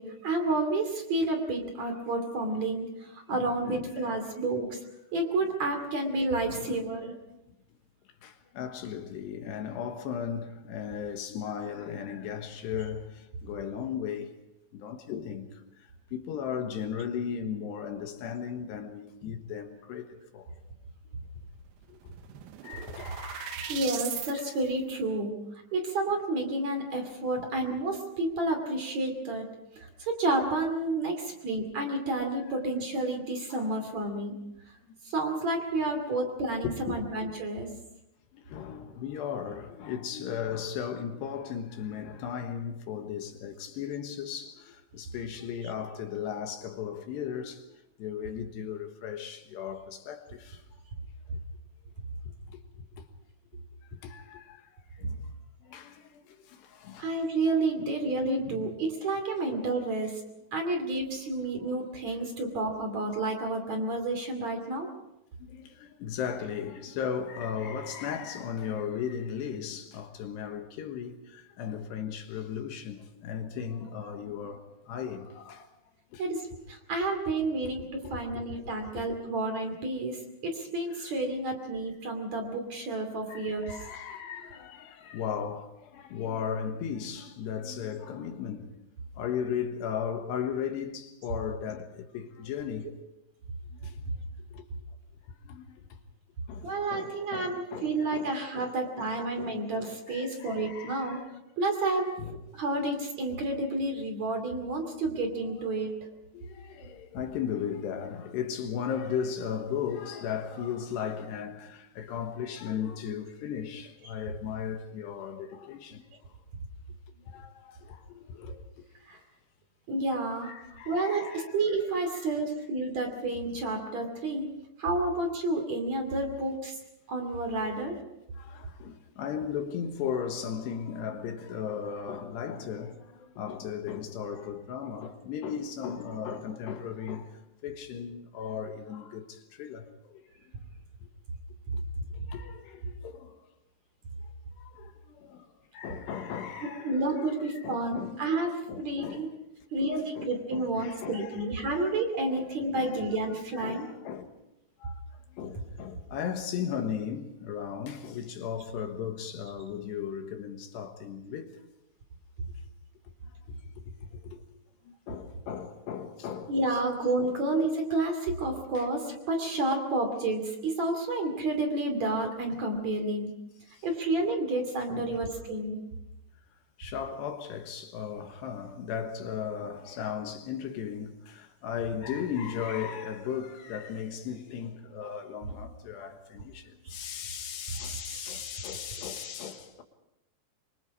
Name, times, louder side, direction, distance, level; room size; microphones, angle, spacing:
voice 1, 0.0-4.8 5.1-7.1 23.7-25.3 25.7-29.5 29.8-34.4 35.0-37.7 57.0-60.2 60.5-64.9 76.2-83.7 96.6-101.2 101.6-102.1 102.5-105.9 119.1-119.2 119.9-120.5 120.9-124.5 124.8-126.8 127.1-128.0 146.8-148.5 148.8-149.3 149.7-153.8 166.5-173.3 173.8-175.8, right 2 dB, 40° right, 3.3 m, -30 dB
voice 2, 3.3-4.1 6.4-6.8 8.2-14.3 14.7-20.5 21.9-22.1 22.6-23.8 24.3-24.4 27.4-27.5 32.5-32.6 33.5-33.7 34.9-35.0 36.1-36.2 36.6-37.0 38.3-50.6 51.3-51.4 52.2-53.1 53.5-55.3 55.6-57.1 57.8-57.9 58.4-58.7 60.6-60.7 61.6-61.7 62.1-62.5 65.4-75.7 76.1-76.2 77.5-77.7 78.0-78.6 78.9-79.0 81.0-81.1 83.3-88.7 89.2-92.9 93.8-94.0 94.5-94.7 95.2-95.8 96.5-99.1 99.4-101.3 102.2-102.4 105.4-105.7 106.3-116.3 117.3-118.9 120.4-121.6 128.3-140.3 141.0-141.1 141.7-141.8 142.1-143.4 144.6-148.2 148.7-149.3 150.1-151.9 152.4-153.2 153.5-154.3 154.8-161.6 163.3-163.6 163.9-164.4 164.8-166.8 167.2-167.3 168.7-168.9 172.7-172.8 173.7-173.9 174.9-175.2 176.8-189.8, left 8 dB, 70° left, 3.3 m, -37 dB
sound 1, 21.5-21.6 21.8-24.3, right 11 dB, 75° right, 2.3 m, -38 dB
25.0 x 25.0 x 4.9 m
omnidirectional pair, 5.4 m